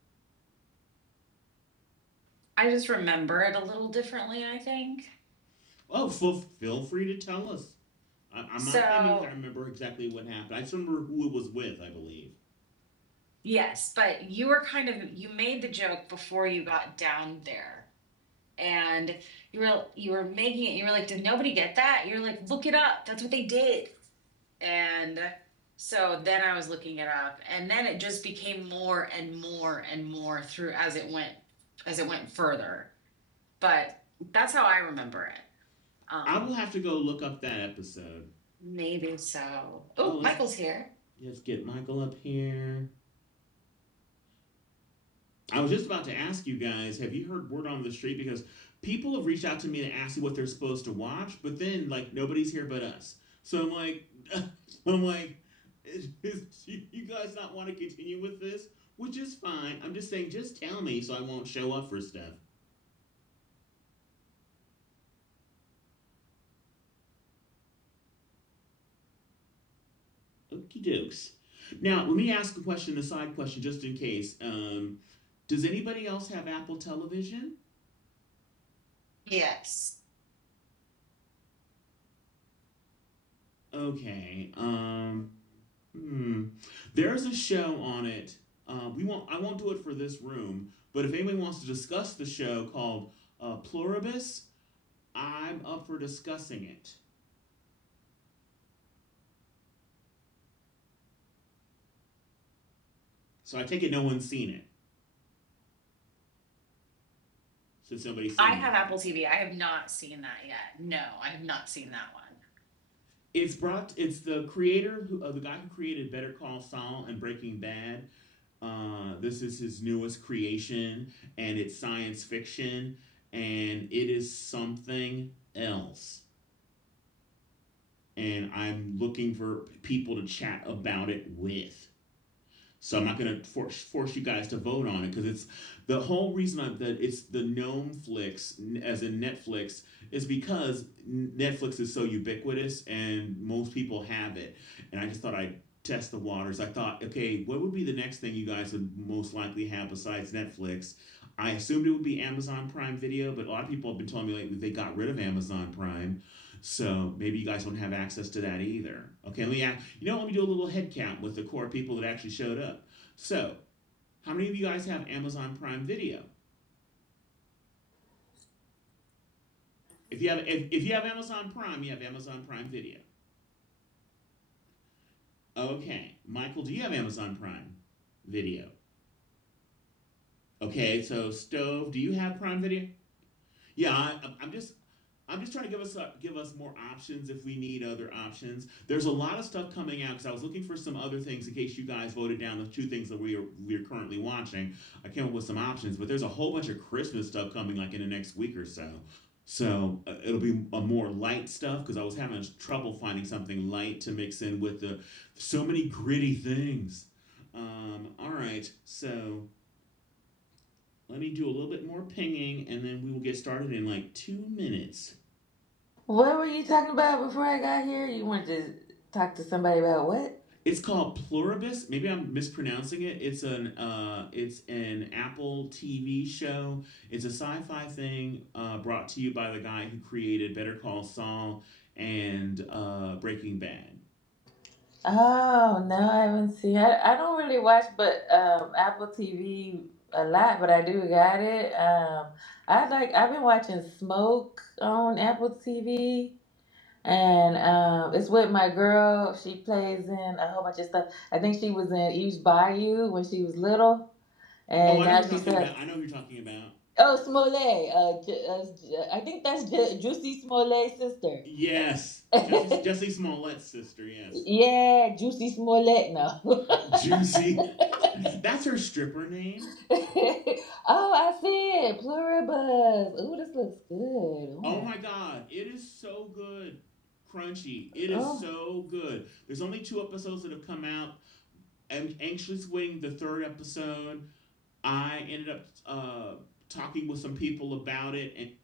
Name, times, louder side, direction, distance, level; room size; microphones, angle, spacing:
voice 1, 2.6-5.1 8.6-9.3 13.4-17.8 18.6-23.8 24.6-25.3 25.8-31.3 31.8-32.8 33.6-33.9 34.3-35.4 36.1-36.3 38.6-40.9 79.3-79.5 108.4-112.3, right 4 dB, 85° right, 2.0 m, -29 dB
voice 2, 5.9-7.7 8.3-12.3 36.3-38.2 40.0-40.3 41.2-42.9 45.5-53.1 53.4-54.4 54.7-55.3 55.8-58.6 59.0-62.3 70.5-74.9 75.5-77.5 83.7-85.3 85.9-88.3 88.7-90.6 90.9-93.0 93.4-94.4 95.1-96.9 103.5-104.6 107.9-108.7 113.3-118.0 118.6-122.9 123.3-125.3 125.5-126.2 128.2-131.9 132.5-145.5 145.8-163.5 164.2-166.2 170.2-172.9 175.6-177.7 178.2-178.7 180.6-182.8 183.6-184.7 185.3-199.2 199.5-207.0 207.5-209.4 211.1-215.1 220.7-233.8 254.9-256.7 261.4-262.2 262.5-264.3 266.8-267.6 268.1-269.7 274.6-276.8 277.3-281.4 281.9-284.2 284.8-285.6 285.8-286.4 286.7-288.4, left 1 dB, 40° left, 2.3 m, -34 dB
voice 3, 216.1-218.7 219.1-220.3 235.0-239.8 240.1-244.5 244.8-246.3 247.0-254.0 254.7-255.7 257.0-261.4 262.3-262.9 264.3-267.1 267.6-267.7 269.6-274.8 278.1-278.4, left 1 dB, 25° left, 1.7 m, -25 dB
10.0 x 4.9 x 6.4 m
head